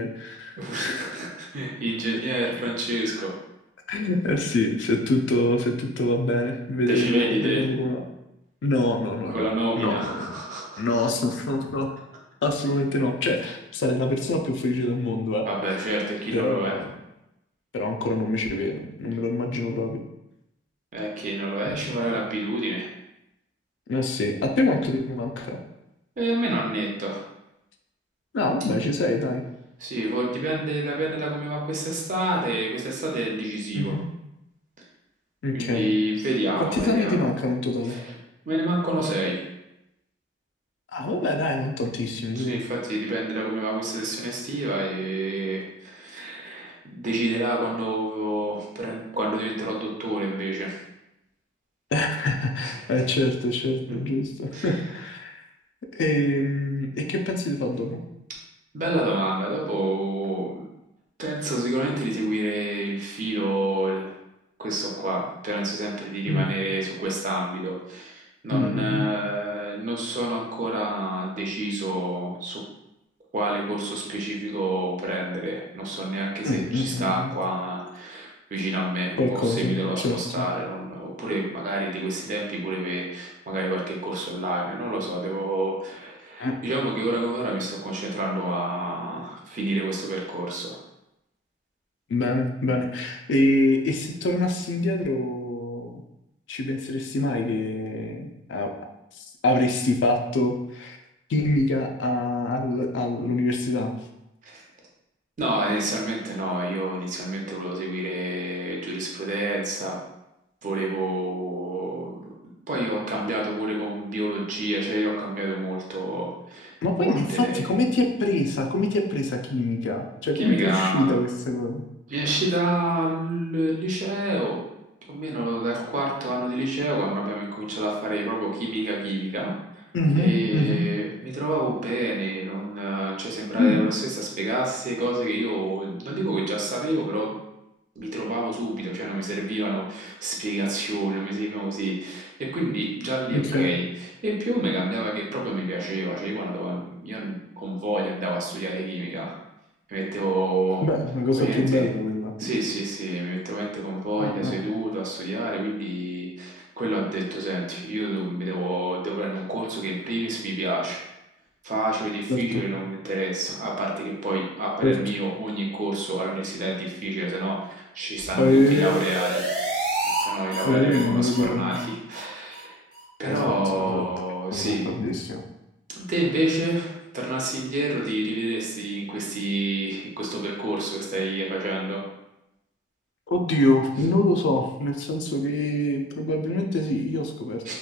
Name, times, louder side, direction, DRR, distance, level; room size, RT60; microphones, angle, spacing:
voice 1, 0.0-1.1 3.9-8.0 8.6-9.5 9.8-10.3 10.8-11.9 12.4-15.5 16.3-16.9 17.7-20.0 21.7-21.8 23.9-25.6 28.3-29.4 33.7-34.0 35.4-35.9 36.6-38.0 40.9-42.6 51.9-55.4 55.9-58.0 66.3-66.5 68.5-69.1 76.4-77.3 79.2-80.4 86.4-86.6 92.1-96.0 96.5-98.7 99.4-101.0 101.3-103.9 116.8-121.9 129.9-130.8 133.5-133.8 143.3-143.7 150.8-152.3 154.2-154.5 162.3-162.6 164.8-164.9 168.4-168.9 170.6-171.8 173.2-174.0 174.5-175.4 183.3-187.7, left 2 dB, 85° left, 3 dB, 0.4 m, -25 dB
voice 2, 0.6-3.3 6.9-7.7 9.3-10.8 15.5-16.8 20.9-22.9 26.2-27.2 29.8-34.0 35.5-37.3 37.8-38.1 38.5-39.4 42.4-50.8 52.6-52.7 53.9-54.0 54.5-54.7 58.7-60.7 61.2-64.1 64.6-72.6 73.3-90.8 104.4-104.6 105.4-110.0 110.6-112.2 112.7-117.7 120.3-121.2 122.1-124.6 125.1-129.5 130.1-137.3 138.0-149.4 149.9-150.9 151.4-151.9 152.4-161.0 161.6-169.5 170.2-172.8 173.2-174.9 175.9-182.0 187.7-187.8, right 1 dB, 45° right, -1 dB, 0.5 m, -28 dB
sound 1, 168.2-170.2 170.5-170.6 170.9-171.0 171.3-171.4 171.7-171.8 172.1-172.2 172.5-172.6 172.9-173.0 173.3-173.4, right 2 dB, 70° right, 1.0 m, -29 dB
2.9 x 2.2 x 2.3 m, 0.87 s
head